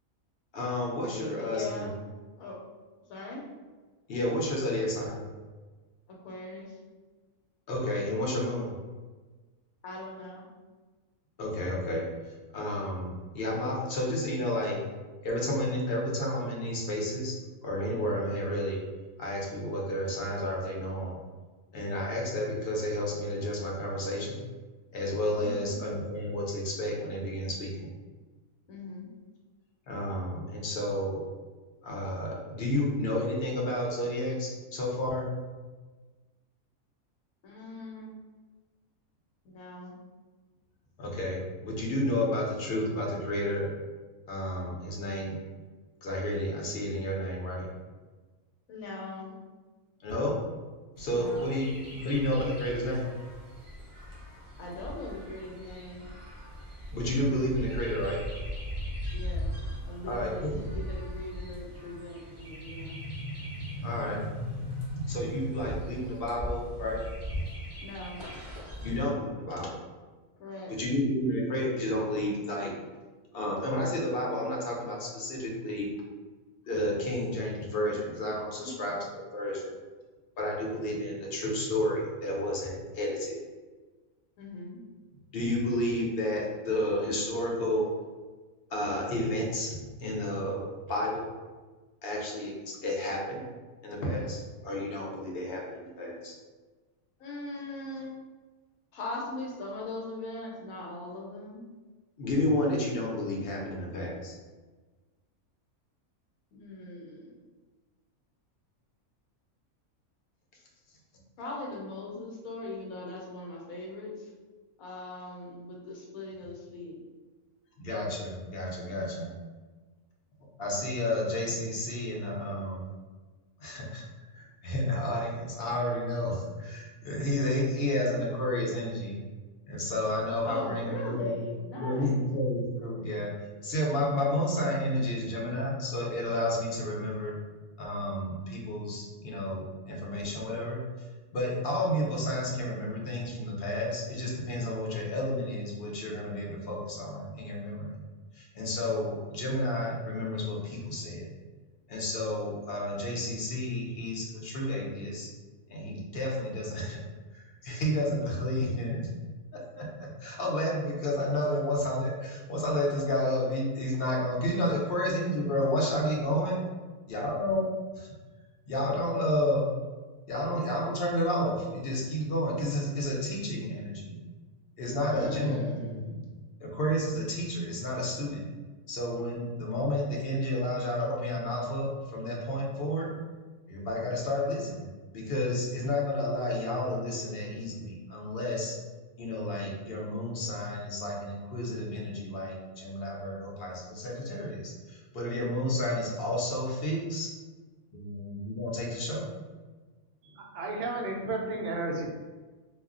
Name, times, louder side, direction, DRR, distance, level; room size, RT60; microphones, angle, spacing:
voice 1, 0.5-1.9 4.1-5.2 7.7-8.7 11.4-12.1 12.5-14.8 15.2-17.4 17.6-18.8 19.2-21.2 21.7-24.4 24.9-27.9 29.9-31.2 31.8-35.3 41.0-43.7 44.3-45.4 46.0-47.7 50.0-50.3 50.9-53.1 56.9-58.2 60.0-60.7 62.6-67.0 68.8-69.8 70.8-72.7 73.3-75.9 76.7-79.7 80.4-83.3 85.3-87.9 88.7-91.3 92.0-92.5 92.8-93.4 93.8-96.3 102.2-104.3 117.8-119.3 120.6-122.8 123.6-124.0 124.3-129.2 129.7-131.3 131.7-133.3 133.6-137.4 137.8-140.8 141.3-148.0 148.4-151.3 151.9-155.3 155.7-157.0 157.3-159.1 159.5-166.6 167.1-167.6 168.0-168.1 168.7-169.7 170.3-174.2 174.8-176.3 176.6-178.4 178.9-183.1 183.7-184.9 185.1-188.7 189.2-197.3 197.9-199.3, left 1 dB, 55° left, -2 dB, 0.7 m, -31 dB
voice 2, 1.1-1.9 2.4-2.5 3.1-3.4 6.1-6.8 9.8-10.5 25.4-25.8 28.7-29.1 37.4-38.2 39.4-39.9 48.7-49.3 51.1-51.5 54.6-56.0 59.1-59.5 59.9-63.0 67.8-68.2 70.4-70.7 84.4-84.8 97.2-98.1 98.9-101.6 106.5-107.4 111.4-114.3 114.8-117.0 130.4-132.3 175.1-176.2, left 2 dB, 80° left, -2 dB, 1.1 m, -40 dB
Chirp tweet, 51.0-69.0, equal, 30° right, 0.6 m, -40 dB
voice 3, 200.3-202.1, right 2 dB, 80° right, -1 dB, 0.4 m, -32 dB
2.3 x 2.1 x 3.6 m, 1.3 s
omnidirectional pair, 1.5 m